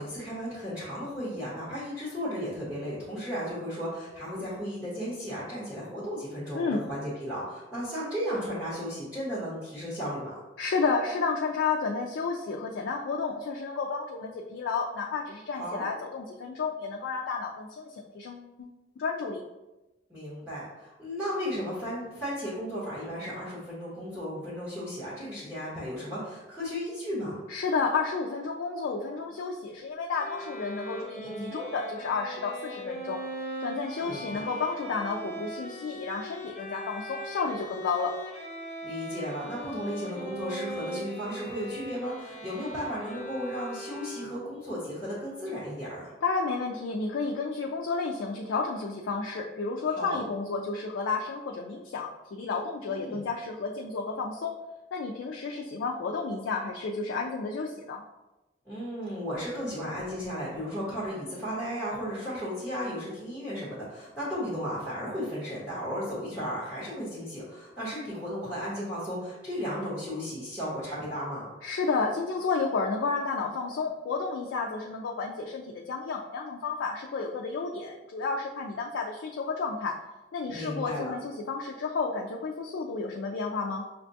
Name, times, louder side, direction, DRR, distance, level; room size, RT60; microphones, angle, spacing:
voice 1, 0.0-10.3 15.5-15.8 20.1-27.4 31.2-31.7 34.0-34.4 38.8-46.1 49.8-50.3 52.9-53.2 58.6-71.4 80.5-81.1, equal, 5° right, -10 dB, 1.1 m, -35 dB
voice 2, 6.5-6.9 10.6-19.4 27.5-33.2 33.6-38.1 46.2-54.5 54.9-58.0 71.6-80.0 80.3-83.8, left 4 dB, 85° left, 1 dB, 0.3 m, -31 dB
Bowed string instrument, 30.1-44.6, equal, 35° left, 0.7 m, -40 dB
5.8 x 2.2 x 2.6 m, 1.1 s
head